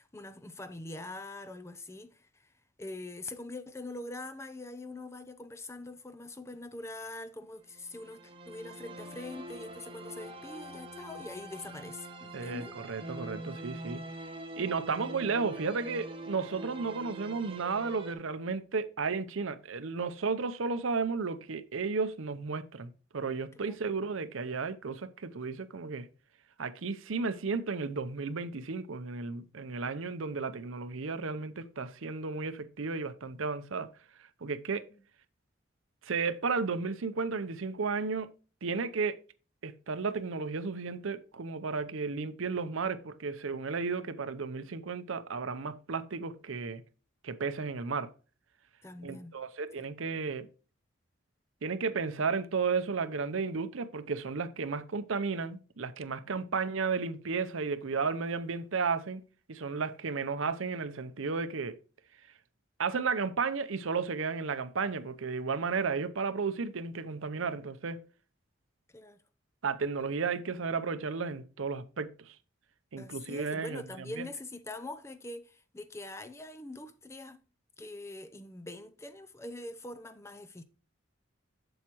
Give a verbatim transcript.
una- un familiar o algo así, eh, se convierte en holograma y ahí uno vaya conversando en forma súper natural, como si uno estuviera frente a frente, y entonces cuando se despide, chao, y ahí desaparece, Eh, ¿entiendes? correcto, correcto, sí, sí. Y no estamos muy lejos. Fíjate que nosotros no conocemos nada de lo que realmente hay en China. Eh, Nosotros solo sabemos lo que ellos nos muestran. Pero yo estoy Claro. seguro de que allá hay cosas que tú dices como que aquí sí me siento en el dos mil veinticinco, en el, en el año en donde la tecnología realmente está siendo muy efectiva y bastante avanzada. Porque es que se es para el dos mil cincuenta, veinticinco años, tiene que estar la tecnología suficiente como para que limpien los mares, porque según he leído que para el dos mil cincuenta habrá más plásticos que, que peces en el mar. También, Entonces sí. tienen que, tienen que pensar en todo eso las grandes industrias, porque son las que más contaminan, las que más campaña de limpieza y de cuidado del medio ambiente hacen, y son las que menos hacen en el sentido de que hacen la campaña y solo se quedan en la campaña, porque de igual manera ellos para producir tienen que contaminar. Entonces, Claro. la tecnología hay que saber aprovecharla en todos los aspectos, Así es. inclusive en Bueno, el medio también ambiente. necesitamos de que, de que haya industrias que inventen eh, formas más eficientes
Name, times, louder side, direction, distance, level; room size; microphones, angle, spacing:
voice 1, 0.0-2.5 2.8-12.8 23.6-23.8 34.9-35.0 48.8-49.3 49.7-49.9 68.9-69.2 73.0-77.4 77.8-80.6, left 2 dB, 15° left, 0.5 m, -44 dB
sound 1, 7.7-18.1, right 1 dB, 25° right, 0.9 m, -44 dB
voice 2, 12.3-14.0 14.6-26.1 26.6-33.9 34.4-34.8 36.0-38.3 38.6-39.2 39.6-46.8 47.2-48.1 49.0-50.5 51.6-59.2 59.5-61.7 62.8-68.0 69.6-72.3 72.9-73.8 74.2-74.3, right 4 dB, 75° right, 0.7 m, -33 dB
7.9 x 7.2 x 3.0 m
head